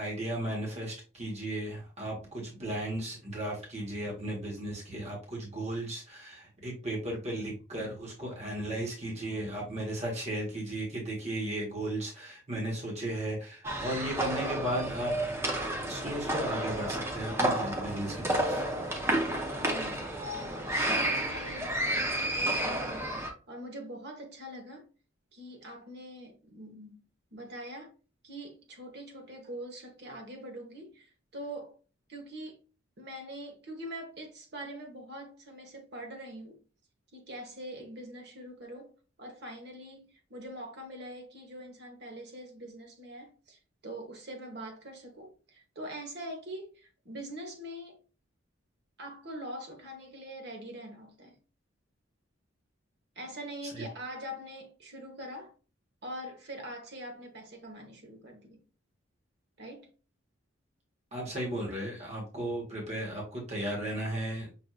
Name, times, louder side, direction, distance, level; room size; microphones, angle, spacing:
voice 1, 0.0-15.2 15.9-18.6 53.6-53.9 61.1-64.5, right 1 dB, 35° right, 1.3 m, -35 dB
Crowded skatepark, 13.6-23.3, right 1 dB, 15° right, 0.6 m, -31 dB
voice 2, 19.6-20.1 20.7-23.2 23.5-24.9 25.3-27.9 28.2-31.8 32.1-32.6 33.0-36.6 37.1-38.9 39.2-48.0 49.0-51.4 53.1-55.5 56.0-58.6 59.6-59.9, right 1 dB, 55° right, 1.1 m, -43 dB
5.9 x 2.6 x 2.3 m
head